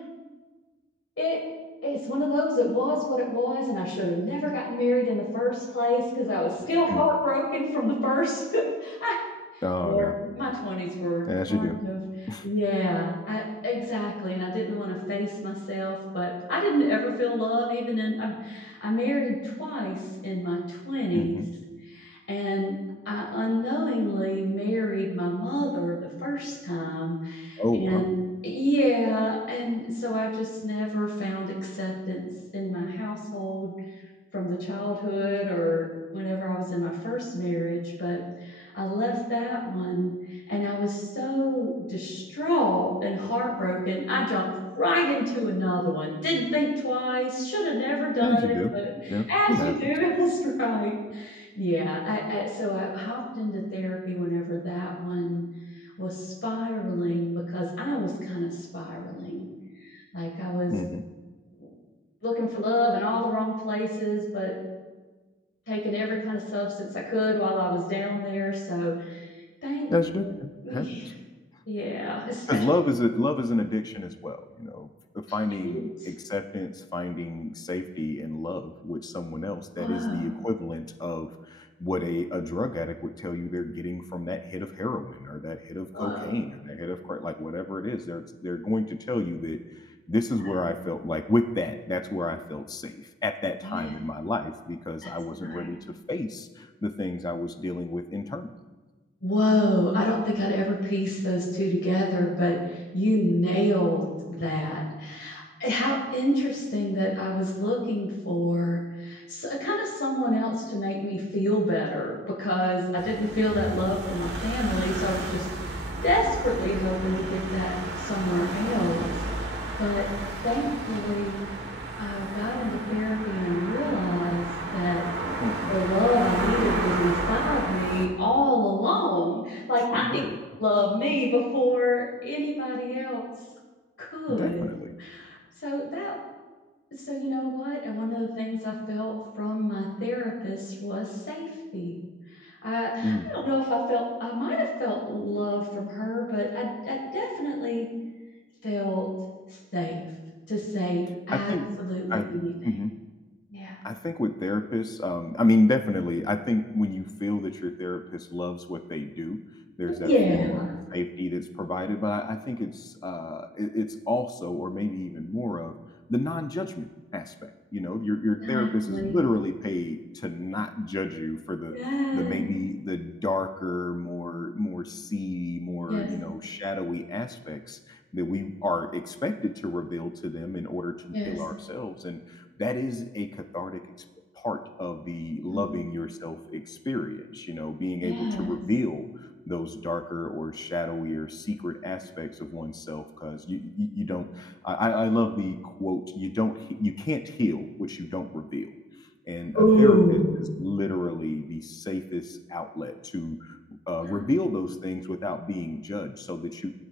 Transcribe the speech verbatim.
It it's one of those, it was what it was, and I should have never gotten married in the first place 'cause I was still heartbroken from the first I Oh, Lord, no. my twenties were As you do. kind of yeah, I exactly, and I didn't wanna face myself, but I didn't ever feel love even in I'm I married twice in my twenties, Mhm. and I unknowingly married my mother the first time, Oh, wow. and yeah, and so I just never found acceptance in my household from the childhood or whenever I was in my first marriage, but I left that one, and I was so distraught and heartbroken, I jumped right into another one, didn't think twice, shoulda never done As you it, do. but Yeah, it as you happens. do, that's right. Yeah, I I so I hopped into therapy whenever that one was spiraling because I was kinda spiraling, like, I was Mhm. looking for love in all the wrong places, but taking every kind of substance I could while I was down there, so As you do, thankfully yeah, it happens. Yeah, 'Cause especially love is a love is an addiction as well, you know, f It finding is. acceptance, finding safety and love with someone else, that is the Wow. equivalent of what a a drug addict would tell you they're getting from that hit of heroin or that hit of Whoa. cocaine or that hit of cra like, whatever it is, they're they're going to tell you that this is where I felt like with that, that's where I felt safe at that time in Yeah. my life because I That's wasn't ready right. to face the things I was dealing with internally. Whoa, I don't think I'd ever piece those two together, but you nailed that. How interesting that I was looking for s kinda someone else to make me feel better because I didn't feel that love from my family, so I was just desperately hoping to get that somewhere else, but thankfully, I got into therapy and realized that Mhm. the love I needed was inside me all along, like, Oh, I yeah. love me before anybody else could. Definitely. So that so you know what? And one of the things I felt from my therapist was safety. I I Mm. don't know if I felt I might have felt love from her, but I I definitely felt safe to say I think I absolutely anything. mhm. Yeah. I think with therapists, um, I mean, definitely, I think when you feel that your therapist loves what they do, there's that form of Yeah. safety that's provided, but I I think it's, uh, it it's also, or maybe even more of the non-judgment aspect, you know? Your your therapist is Exactly. literally paid to not judge you for the the Yes. maybe the darker, more more seedy, more, you Yes. know, shadowy aspects that we are expected to reveal to them in order to heal Yes. ourselves, and that is a cathartic ex part of the Mhm. loving yourself experience, you know, being able to Yes. reveal those darker or shadowy or secret aspects of oneself 'cause you you you don't I I I love the quote, "You don't he you can't heal what you don't reveal," and a therapist Ooh. is literally the safest outlet to, uh, Yeah. reveal those things without being judged so that you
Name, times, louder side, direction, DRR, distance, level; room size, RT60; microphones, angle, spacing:
voice 1, 1.8-9.2 9.5-11.2 11.5-21.4 21.9-22.8 23.1-28.1 28.4-32.3 32.5-33.7 34.3-35.9 36.1-44.4 44.7-55.4 56.0-59.5 59.8-60.8 61.6-61.7 62.2-64.5 65.7-70.3 70.6-71.0 71.7-72.6 75.6-75.8 79.8-80.3 85.9-86.3 90.4-90.5 93.6-93.9 95.0-95.1 95.4-95.7 99.2-112.1 112.4-119.1 119.4-120.1 120.4-121.4 122.0-124.4 124.7-125.0 125.7-130.2 130.6-133.2 134.0-134.7 135.0-136.1 137.0-141.9 142.3-147.9 148.6-149.1 149.5-150.0 150.5-152.5 153.5-153.8 159.9-160.7 168.4-169.2 171.7-172.5 175.9-176.1 181.1-181.4 185.5-185.7 188.0-188.6 199.5-200.4 204.0-204.3, left 1 dB, 90° left, -3 dB, 1.9 m, -27 dB
voice 2, 9.6-10.1 11.2-11.8 12.3-12.5 21.1-21.5 27.6-28.1 48.2-48.7 49.1-49.7 60.7-61.0 69.9-70.9 72.5-74.9 75.1-98.5 125.4-125.8 129.9-130.4 134.3-135.0 143.0-143.3 151.3-151.7 152.1-152.9 153.8-159.4 159.8-165.7 166.1-171.8 172.1-181.0 181.2-183.8 184.4-198.7 199.3-200.2 200.6-203.6 203.9-206.7, left 2 dB, 20° left, 7 dB, 0.4 m, -30 dB
sound 1, 113.0-128.1, right 2 dB, 70° right, 1.4 m, -32 dB
16.5 x 11.0 x 2.5 m, 1.3 s
head